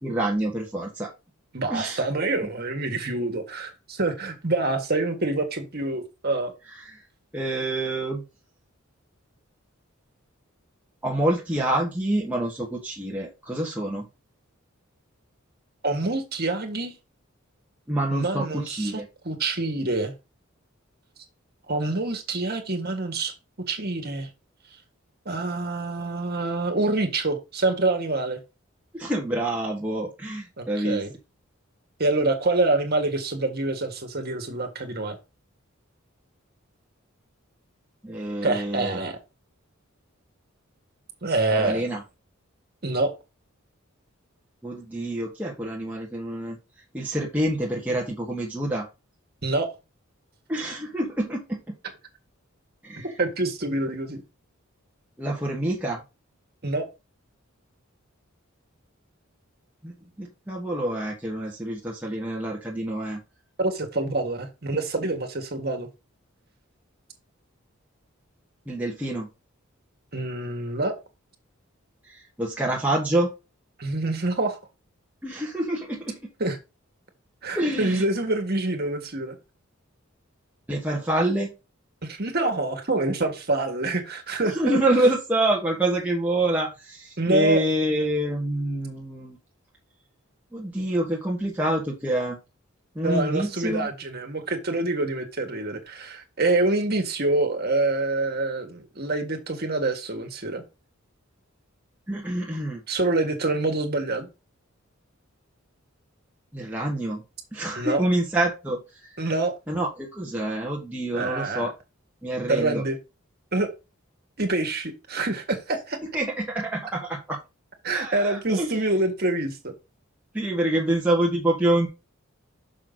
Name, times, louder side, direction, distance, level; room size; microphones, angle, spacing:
voice 1, 0.0-1.1 1.7-2.0 6.8-6.9 7.3-8.2 11.0-14.0 17.9-19.1 28.9-31.0 38.0-39.0 41.5-42.0 44.6-46.6 46.9-48.9 50.5-51.6 52.8-53.1 55.2-56.0 59.8-63.2 68.7-69.3 72.4-73.3 75.2-76.2 77.5-78.0 80.7-81.5 84.4-89.4 90.5-92.4 92.9-93.9 102.1-102.8 106.5-107.2 107.5-108.8 109.7-111.7 112.2-112.8 116.1-117.4 117.9-118.7 120.3-121.9, right 1 dB, 10° right, 1.5 m, -26 dB
voice 2, 1.5-6.5 15.8-16.9 18.1-20.1 21.7-23.3 23.7-24.3 25.2-28.4 30.6-31.1 32.0-35.2 38.4-39.2 41.2-41.8 42.8-43.1 49.4-49.7 53.2-54.2 56.6-56.8 63.6-65.9 70.1-70.9 73.8-74.6 76.4-76.6 77.4-79.4 82.0-84.8 87.2-87.6 93.0-100.6 102.9-104.3 107.7-108.0 109.2-109.5 111.1-111.7 112.5-113.0 113.5-113.7 114.4-116.0 117.8-119.7, right 2 dB, 50° right, 1.7 m, -26 dB
6.4 x 5.8 x 3.9 m
head